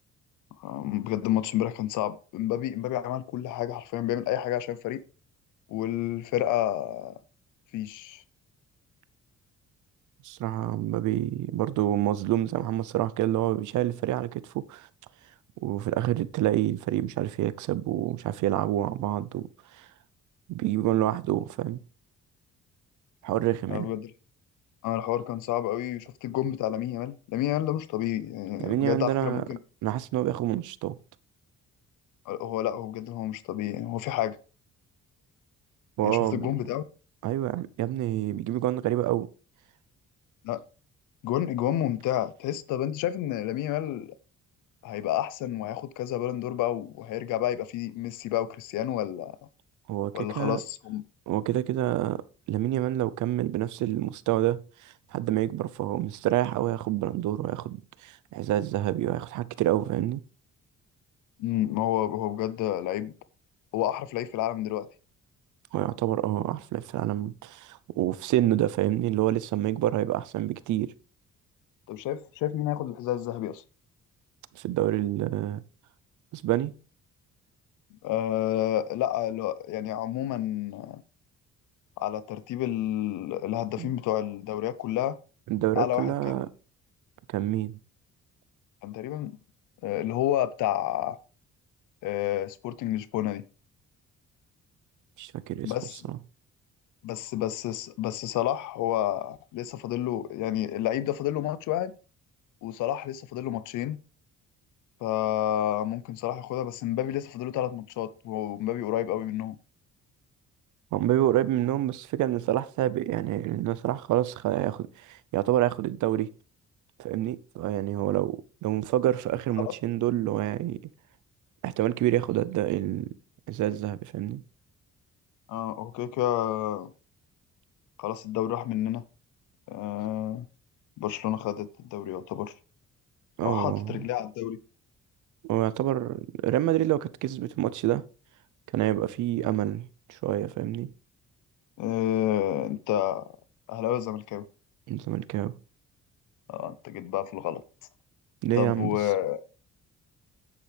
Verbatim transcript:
آم، بجد الماتش امبارح كان صعب. امبابي امبابي عمل كل حاجه حرفيا، بيعمل اي حاجه عشان الفريق والفرقه. فيش. الصراحة مبابي برضه مظلوم زي محمد صلاح كده، اللي هو بيشيل الفريق على كتفه، وفي الآخر تلاقي الفريق مش عارف يكسب ومش عارف يلعبوا مع بعض، وبيجيب جون لوحده، فاهم؟ حوار رخم لا يعني. بجد، انا الحوار كان صعب قوي. شفت الجون بتاع لامين يامال؟ لامين يامال ده مش طبيعي يعني، لامين بجد يامال ده على فكره أنا ممكن. أنا حاسس إن هو بياخد منشطات. هو لا هو بجد هو مش طبيعي يعني، هو في حاجه. هو يعني شفت آه، الجون بتاعه؟ أيوة يا عم- يا ابني بيجيب جون غريبة أوي. لا، جون جون ممتع تحس. طب انت شايف ان لامين يامال هيبقى احسن وهياخد كذا بالون دور بقى، وهيرجع بقى يبقى فيه ميسي بقى وكريستيانو، ولا هو ولا كده خلاص هم؟ هو كده كده لامين يامال لو كمل بنفس المستوى ده لحد ما يكبر فهو مستريح أوي، هياخد بلندور وهياخد الحذاء الذهبي وهياخد حاجات كتير أوي، فاهمني؟ مم، هو هو بجد لعيب. هو احرف لعيب في العالم دلوقتي. هو يعتبر اه أحسن لاعب في العالم، وفي سنه ده فاهمني، اللي هو لسه لما يكبر هيبقى أحسن بكتير. طب شايف شايف مين هياخد الحذاء الذهبي اصلا؟ في الدوري الإسباني. آه لا لا، يعني عموما على ترتيب ال- الهدافين بتوع الدوريات كلها. الدوريات اعلى واحد كان كلها. كان مين؟ كان تقريبا آه اللي هو بتاع آه سبورتنج لشبونه دي. مش فاكر اسمه بس الصراحة. بس بس بس صلاح هو لسه فاضل له، يعني اللعيب ده فاضل له ماتش واحد، وصلاح لسه فاضل له ماتشين. فممكن صلاح ياخدها، بس مبابي لسه فاضل له ثلاث ماتشات ومبابي قريب قوي منهم. هو مبابي قريب منهم، بس فكرة إن صلاح سابق يعني، لأن صلاح خلاص خ- هياخد، يعتبر هياخد الدوري، فاهمني؟ يعني هو لو لو انفجر في آخر خلاص. ماتشين دول هو هي- احتمال كبير ياخد الد- الحذاء الذهبي، فاهمني؟ اه هو كده كده خلاص الدوري راح مننا. آه برشلونة خدت الدوري يعتبر، او حطت اه. رجليها على الدوري. هو يعتبر ريال مدريد لو كانت كسبت الماتش ده كان هيبقى فيه أمل شوية، فاهمني؟ آه انت اهلاوي ولا زملكاوي؟ الزمالكاوي. اه انت جيت بقى في الغلط. ليه يا طب عم و بس؟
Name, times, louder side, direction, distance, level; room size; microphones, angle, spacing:
voice 1, 0.6-5.0 5.7-7.1 7.7-8.2 23.7-24.1 24.8-29.6 32.3-34.4 36.0-36.8 40.4-40.6 41.2-44.1 44.8-49.4 50.1-51.0 61.4-63.1 63.7-64.9 71.9-73.6 78.0-81.0 82.0-85.2 85.8-86.4 88.8-89.4 89.8-91.2 92.0-93.4 95.6-96.0 97.0-101.9 102.6-104.0 105.0-109.6 119.6-119.7 125.5-126.9 128.0-129.0 129.7-130.5 131.0-132.5 133.4-134.6 141.8-143.3 143.7-144.5 146.5-147.6 148.5-149.4, left 12 dB, 85° left, 0.6 m, -30 dB
voice 2, 10.2-14.9 15.6-19.5 19.8-19.9 20.5-21.8 23.2-23.9 28.6-29.4 29.8-31.0 36.0-36.5 37.2-39.3 49.9-50.6 51.3-52.2 52.5-60.2 65.7-70.9 74.5-75.6 76.3-76.7 83.8-83.9 85.5-86.5 87.3-87.7 95.2-95.7 96.1-96.2 110.9-116.3 117.0-120.8 121.6-123.1 123.5-124.4 133.4-134.1 135.4-138.0 138.7-140.9 144.9-145.6 148.4-149.0, right 13 dB, 80° right, 0.6 m, -27 dB
9.8 x 9.7 x 3.3 m
cardioid pair, 90°, 30 cm